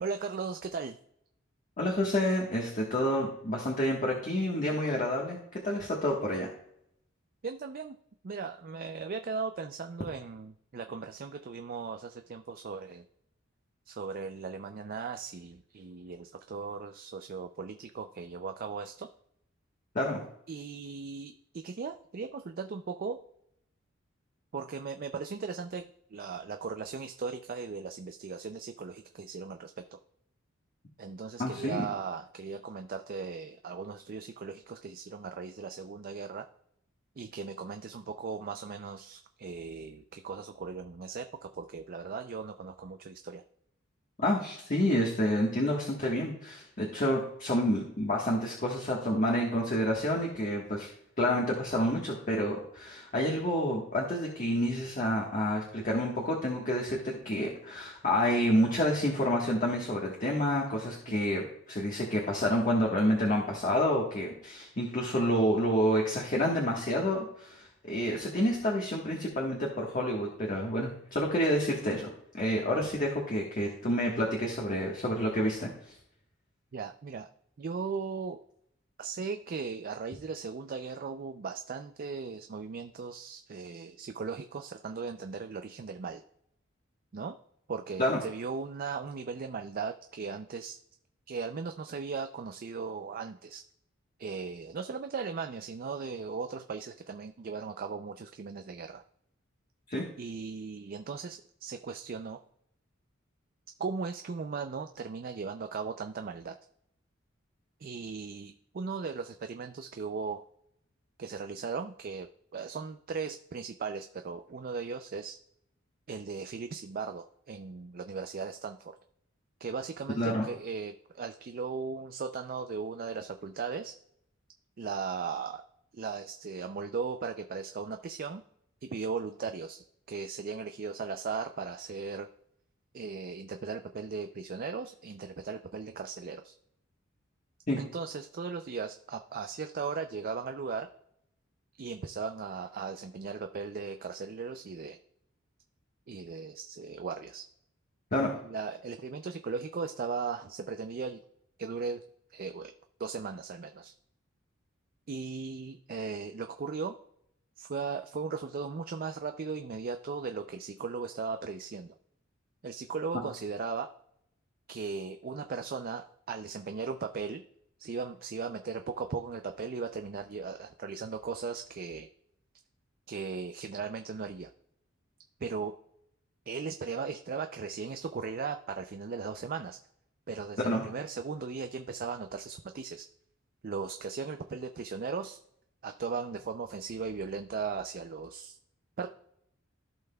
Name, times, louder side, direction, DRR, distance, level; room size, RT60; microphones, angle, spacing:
voice 1, 0.0-1.0 7.4-8.0 8.2-13.0 13.9-19.1 20.5-23.2 24.5-30.0 31.0-36.5 37.2-43.4 61.1-61.2 76.7-77.3 77.6-78.4 79.0-86.2 87.1-87.4 87.7-90.8 91.3-93.6 94.2-99.0 100.2-102.4 103.8-106.6 107.8-110.4 111.2-115.4 116.1-118.9 119.6-123.9 124.8-125.6 125.9-128.4 128.8-132.3 132.9-136.5 137.8-140.9 141.8-145.0 146.1-147.4 148.4-151.2 151.6-152.0 152.3-152.7 153.0-153.9 155.1-157.0 157.6-162.0 162.6-163.9 164.7-167.4 167.8-172.1 173.1-174.5 175.4-175.7 176.5-179.8 180.3-183.1 183.6-185.4 185.8-188.6 189.0-189.1, right 5 dB, 45° right, 7 dB, 0.4 m, -37 dB
voice 2, 1.8-5.4 5.6-6.5 19.9-20.2 31.4-31.9 44.2-50.9 51.2-72.1 72.3-75.9 88.0-88.2 99.9-100.0 120.2-120.4 137.7-137.8 148.1-148.3 180.6-180.8, equal, 40° left, -1 dB, 1.3 m, -29 dB
15.0 x 5.6 x 2.3 m, 0.73 s
head